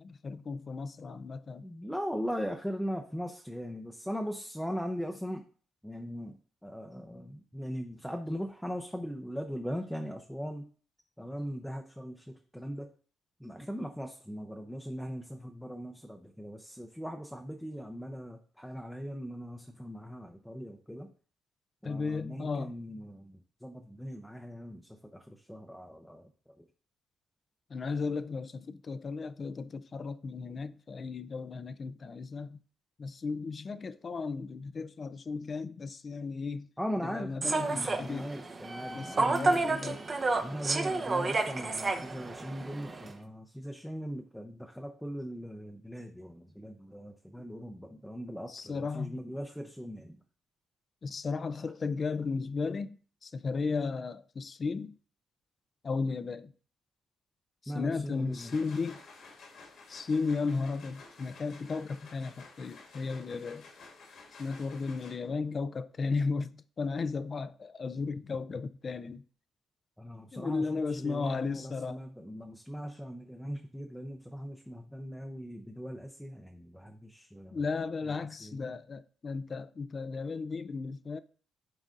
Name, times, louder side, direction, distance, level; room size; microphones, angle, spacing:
voice 1, 0.0-1.7 21.8-22.8 27.7-32.6 33.0-36.7 37.0-38.3 38.9-40.0 48.5-49.2 51.0-55.0 55.8-56.5 57.6-59.0 59.9-63.7 64.4-69.2 70.3-72.0 77.5-81.2, left 4 dB, 40° left, 0.4 m, -35 dB
voice 2, 1.6-5.4 5.8-10.7 11.2-12.9 13.4-21.1 21.8-26.3 26.6-26.7 36.8-37.3 37.7-39.7 40.4-50.2 57.7-58.6 70.0-77.7 78.0-78.7, equal, ahead, 0.6 m, -39 dB
Human voice / Subway metro underground, 37.4-43.1, right 3 dB, 35° right, 0.8 m, -31 dB
sound 1, 58.1-65.5, left 4 dB, 70° left, 1.8 m, -53 dB
11.0 x 4.0 x 2.5 m
cardioid pair, 90°, 0 cm